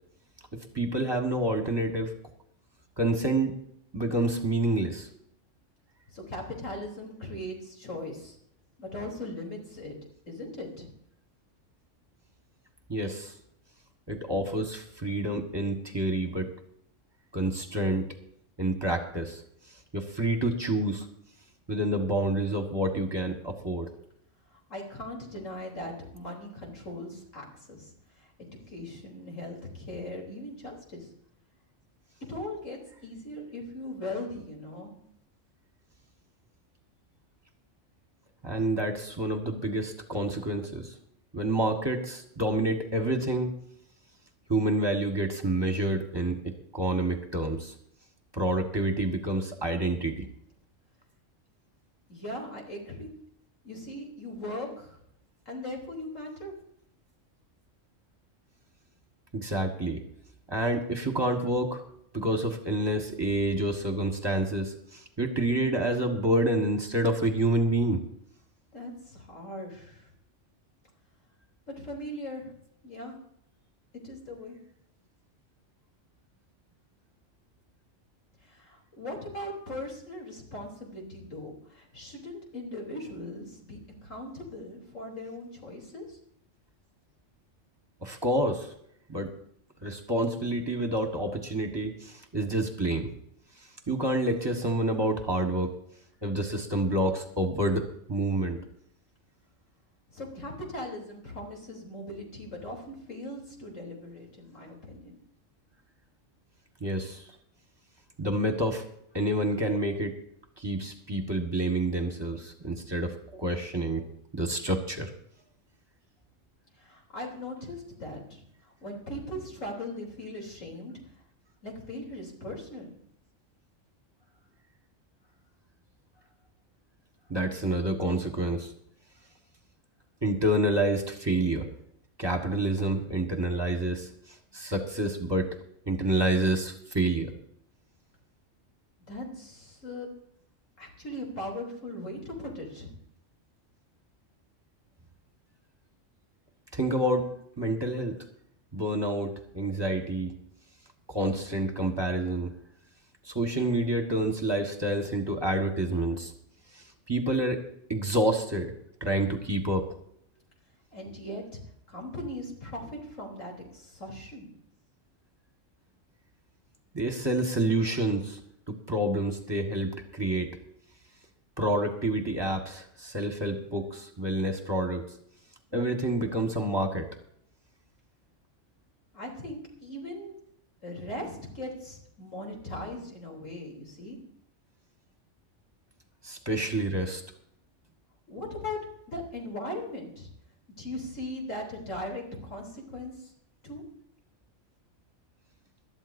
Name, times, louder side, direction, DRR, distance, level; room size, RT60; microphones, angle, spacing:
voice 1, 0.5-2.1 3.0-3.5 3.9-5.1 12.9-13.3 14.1-16.5 17.3-18.1 18.6-19.4 19.9-21.0 21.7-23.9 38.4-40.9 41.3-43.5 44.5-47.7 48.3-50.2 59.3-60.0 60.5-61.8 62.1-68.0 88.0-88.7 89.1-89.3 89.8-93.1 93.9-95.7 96.2-98.6 106.8-107.2 108.2-108.8 109.1-110.1 110.6-114.0 114.3-115.1 127.3-128.7 130.2-131.7 132.2-134.1 134.5-135.5 135.9-137.3 146.7-147.3 147.6-148.2 148.7-150.4 151.1-152.5 153.2-156.3 156.7-157.6 157.9-158.7 159.0-159.8 166.9-168.4 168.7-170.5 171.6-175.1 175.7-177.1 186.2-187.2, right 1 dB, 20° right, 4 dB, 1.5 m, -28 dB
voice 2, 6.1-8.4 8.8-9.9 10.3-10.9 24.7-27.9 28.2-28.3 28.7-31.1 32.3-34.9 52.1-53.1 53.6-55.0 55.5-56.6 68.7-70.1 71.7-72.5 72.8-73.1 74.0-74.6 78.4-86.2 100.1-105.2 116.8-118.4 118.8-120.9 121.6-122.9 139.1-140.1 140.8-142.9 160.9-161.6 161.9-164.5 179.1-180.3 180.8-184.2 188.3-190.3 190.8-193.3 193.6-193.8, left 1 dB, 80° left, 0 dB, 3.9 m, -39 dB
21.0 x 12.5 x 2.7 m, 0.71 s
omnidirectional pair, 1.3 m